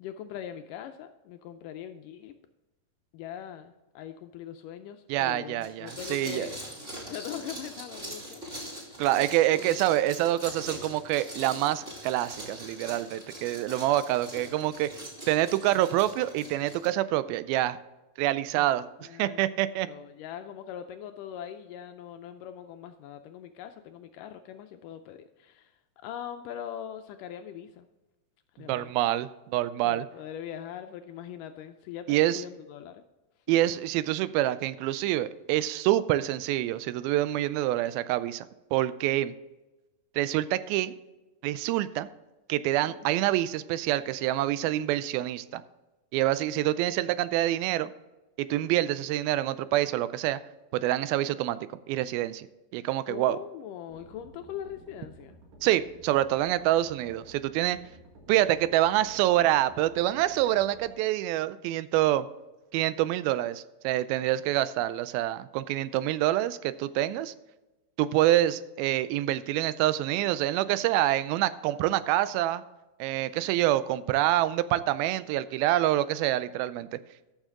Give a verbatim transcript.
Yo compraría mi casa, me compraría un Jeep. Ya ahí cumplí los sueños. Ya, ya, ya. Sí, ya. No tengo que pensarlo mucho. Claro, es que, es que, ¿sabes? Esas dos cosas son como que las más clásicas, literalmente. Que lo más bacano, que es como que tener tu carro propio y tener tu casa propia. Ya, realizado. No, ya como que lo tengo todo ahí, ya no, no embromo con más nada. Tengo mi casa, tengo mi carro, ¿qué más yo puedo pedir? Ah, pero sacaría mi visa. Normal, normal. Poder viajar, porque imagínate, si ya te un dólares. Y es, si tú superas que inclusive es súper sencillo, si tú tuvieras un millón de dólares, sacar visa. Porque resulta que, resulta que te dan, hay una visa especial que se llama visa de inversionista. Y es básicamente, si tú tienes cierta cantidad de dinero y tú inviertes ese dinero en otro país o lo que sea, pues te dan esa visa automático y residencia. Y es como que wow. ¿Cómo? ¿Y junto con la residencia? Sí, sobre todo en Estados Unidos. Si tú tienes... Fíjate que te van a sobrar, pero te van a sobrar una cantidad de dinero, quinientos mil dólares. O sea, tendrías que gastarlo. O sea, con quinientos mil dólares que tú tengas, tú puedes eh, invertir en Estados Unidos, en lo que sea, en una, comprar una casa, eh, qué sé yo, comprar un departamento y alquilarlo, lo que sea, literalmente.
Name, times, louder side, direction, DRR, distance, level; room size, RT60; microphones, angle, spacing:
voice 1, 0.0-2.3 3.1-6.6 7.1-8.4 9.1-9.7 18.6-18.7 19.0-19.4 19.9-27.9 28.6-28.9 29.8-33.0 42.9-43.0 53.1-55.4, left 10 dB, 80° left, 7 dB, 1.9 m, -41 dB
voice 2, 5.1-6.5 9.0-14.9 15.3-17.8 18.2-19.9 28.7-30.1 32.1-32.4 33.5-38.5 38.7-39.3 40.2-40.9 41.4-42.1 42.5-45.6 46.1-47.9 48.4-50.4 50.7-51.6 51.9-52.5 52.7-53.4 55.6-57.8 58.3-62.3 62.7-67.3 68.0-72.6 73.0-77.0, right 14 dB, 85° right, 15 dB, 2.4 m, -26 dB
sound 1, 5.6-16.9, right 1 dB, 15° right, 2.2 m, -42 dB
sound 2, 53.9-60.9, right 2 dB, 70° right, 3.4 m, -54 dB
13.0 x 6.4 x 3.7 m, 1.1 s
omnidirectional pair, 4.2 m